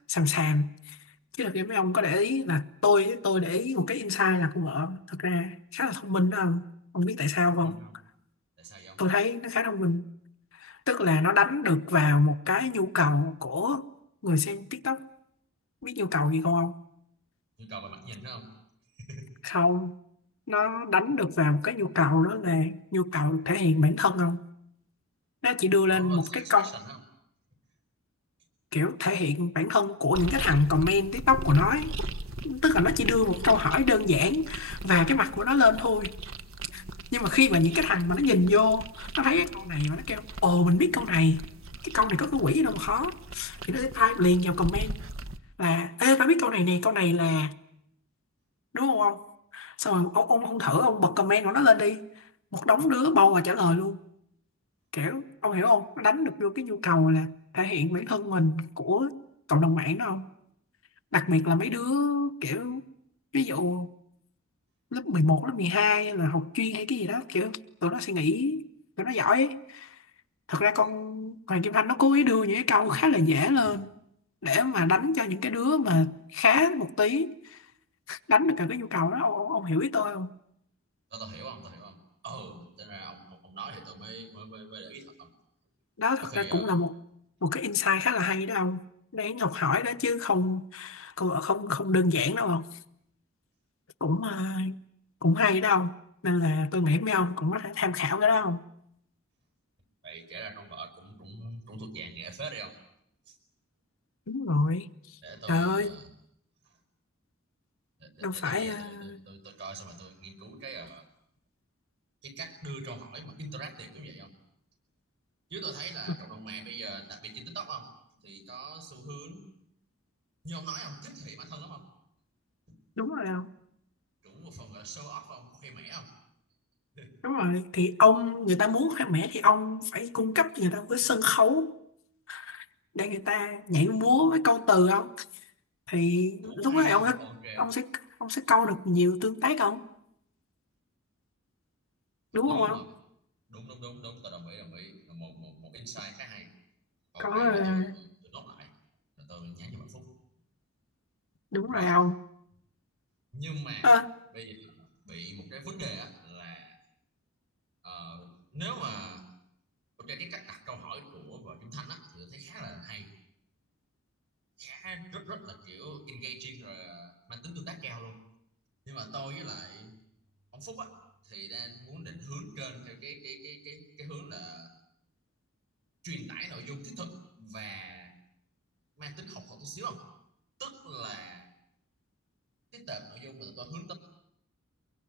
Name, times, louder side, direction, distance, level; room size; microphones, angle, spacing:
voice 1, 0.1-0.7 1.4-6.6 6.9-7.8 9.0-10.1 10.6-13.8 14.2-15.0 15.8-16.7 19.4-20.0 20.5-24.4 25.4-26.7 28.7-31.9 32.4-36.1 36.7-36.8 37.1-41.5 41.8-45.0 45.6-47.6 48.7-49.2 49.5-52.1 52.5-54.0 54.9-59.2 59.5-60.3 61.1-62.8 63.3-63.9 64.9-68.7 69.0-69.9 70.5-73.9 74.4-77.3 78.1-80.3 86.0-86.9 87.4-88.8 89.1-92.7 94.0-94.7 95.2-95.9 96.2-98.6 104.3-104.9 105.5-105.9 108.2-109.2 123.0-123.5 127.2-131.7 132.3-132.6 132.9-135.1 135.9-137.2 137.6-137.9 138.2-139.8 142.3-142.8 147.2-148.0 151.5-152.2 153.8-154.1, left 4 dB, 90° left, 1.0 m, -25 dB
voice 2, 7.6-7.9 8.6-9.0 17.6-18.5 19.0-19.3 25.8-27.0 33.3-33.7 81.1-82.0 82.2-85.3 86.2-86.7 100.0-102.7 103.3-103.4 105.2-106.1 106.6-106.8 108.0-111.0 112.2-114.3 115.5-117.9 118.2-119.4 120.4-121.8 122.7-122.8 124.2-126.1 126.9-127.1 136.4-137.7 142.3-142.9 143.5-146.5 147.1-148.1 148.3-148.7 149.2-150.1 151.6-152.0 153.3-153.9 154.3-156.8 157.8-159.2 160.0-163.1 164.6-168.2 168.9-169.9 170.5-171.0 171.2-174.7 176.0-178.1 179.0-180.0 180.6-181.5 182.7-183.9, right 3 dB, 55° right, 5.2 m, -43 dB
sound 1, 30.1-45.4, right 2 dB, 85° right, 1.2 m, -38 dB
23.5 x 23.0 x 9.5 m
head